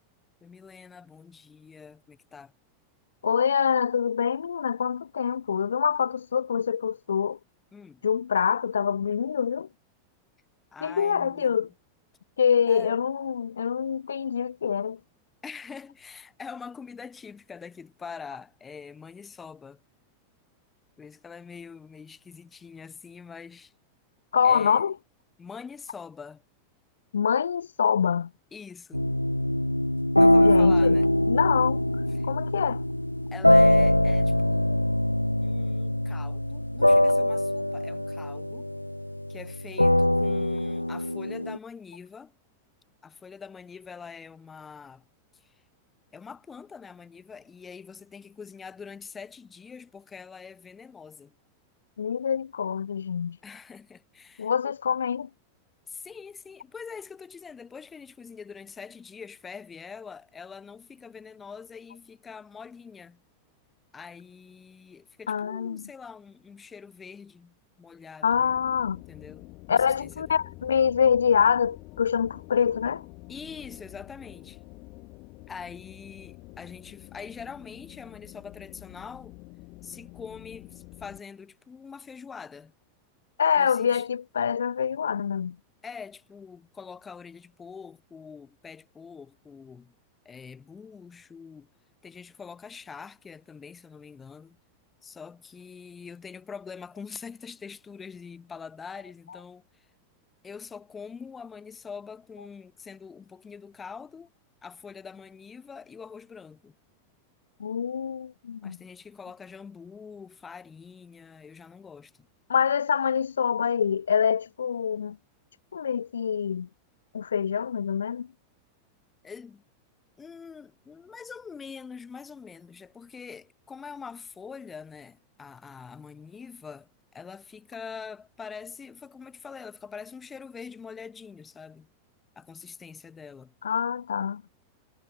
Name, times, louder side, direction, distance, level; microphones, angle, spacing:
voice 1, 0.4-2.5 7.7-8.0 10.7-11.7 12.7-13.0 15.4-19.8 21.0-23.7 24.4-24.9 25.4-26.4 28.5-29.1 30.2-31.1 32.2-32.3 33.3-35.0 35.4-38.7 39.3-42.4 43.0-45.0 45.3-45.5 46.1-51.3 53.4-54.5 55.9-63.2 63.9-68.4 69.1-70.4 73.3-74.6 75.5-79.4 79.8-82.7 83.6-84.1 85.8-89.9 90.2-91.7 92.0-94.6 95.0-99.9 100.4-104.3 104.6-106.8 108.6-112.1 119.2-119.6 120.2-131.9 132.4-133.5, left 6 dB, 15° left, 5.9 m, -44 dB
voice 2, 3.2-7.4 8.0-9.7 10.8-11.7 12.4-15.0 24.3-24.9 27.1-28.3 30.4-31.0 31.3-31.8 32.2-32.8 52.0-53.4 54.4-55.3 65.3-65.8 68.2-69.0 69.7-73.0 83.4-85.6 107.6-108.8 112.5-115.2 115.7-116.7 117.1-118.3 133.6-134.5, left 7 dB, 70° left, 0.6 m, -25 dB
sound 1, 28.9-41.6, left 1 dB, 85° left, 1.1 m, -23 dB
sound 2, 68.3-81.2, left 25 dB, 40° left, 3.7 m, -47 dB
figure-of-eight pair, 90°, 0 cm